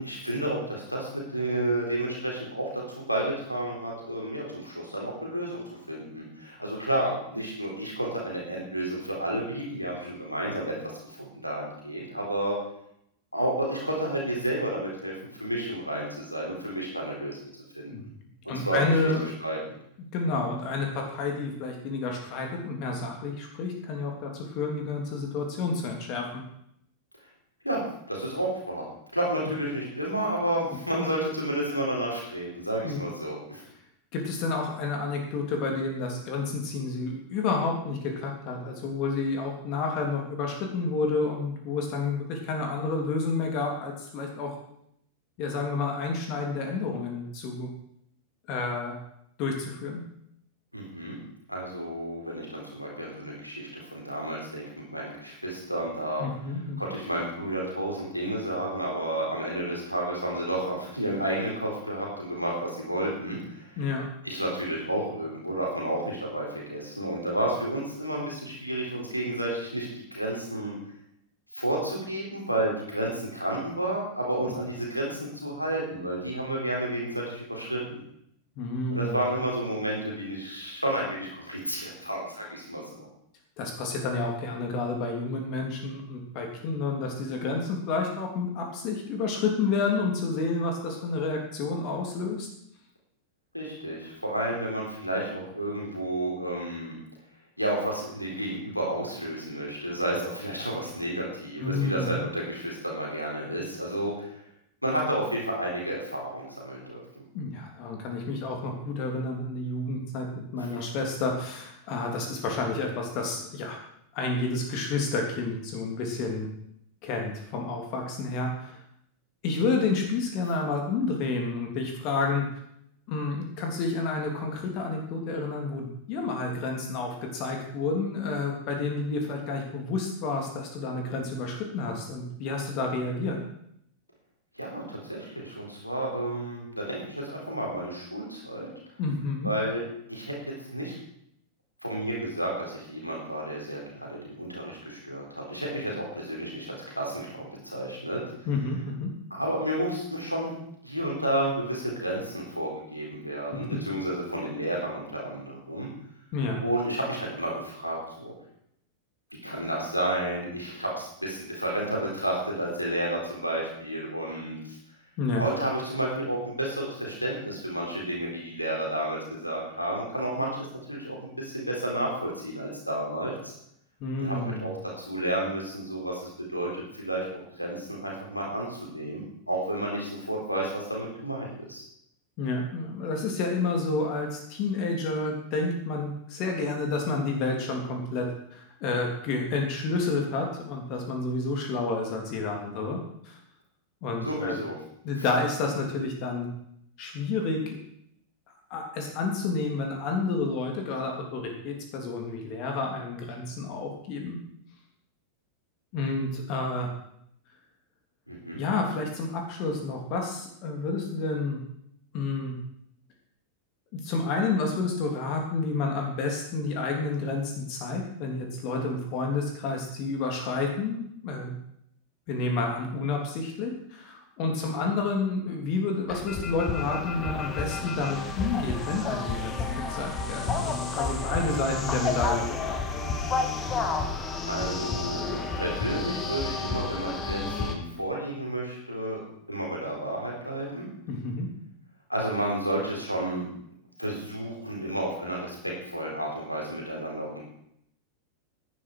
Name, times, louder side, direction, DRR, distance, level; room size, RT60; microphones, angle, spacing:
voice 1, 0.0-10.8 11.0-12.6 13.3-17.4 17.8-17.9 18.4-19.8 27.6-28.9 29.1-33.6 50.7-51.2 51.5-56.2 56.8-63.8 64.2-70.8 71.5-78.0 78.9-83.1 93.5-96.9 97.6-104.4 104.8-107.0 110.6-110.7 134.5-138.7 139.4-139.8 140.1-141.0 141.8-148.3 149.3-150.5 150.8-155.9 156.6-158.3 159.4-164.8 165.4-170.6 170.9-173.5 174.2-181.8 194.2-194.8 195.2-195.3 208.3-208.6 224.8-224.9 234.5-239.2 239.5-240.9 242.1-243.5 244.0-247.4, right 1 dB, 90° left, -1 dB, 4.1 m, -31 dB
voice 2, 18.5-19.3 20.0-26.3 32.8-33.0 34.1-44.5 45.4-47.7 48.5-49.0 49.4-50.0 56.2-56.8 63.8-64.1 78.6-79.2 83.6-92.5 101.6-102.2 107.3-110.3 110.5-113.8 114.1-116.5 117.0-118.8 119.4-122.6 123.1-133.4 139.0-139.5 148.4-149.1 156.3-156.6 165.2-165.4 174.0-174.7 182.4-193.0 193.2-193.4 194.0-194.6 195.0-196.5 197.0-197.8 198.7-204.4 205.9-206.9 208.6-211.6 212.1-212.6 213.9-221.5 222.3-233.1 241.1-241.5, left 3 dB, 40° left, 2 dB, 3.3 m, -30 dB
sound 1, 226.1-237.8, left 4 dB, 25° left, 2.0 m, -31 dB
18.0 x 10.5 x 4.9 m, 0.73 s
figure-of-eight pair, 90°, 0 cm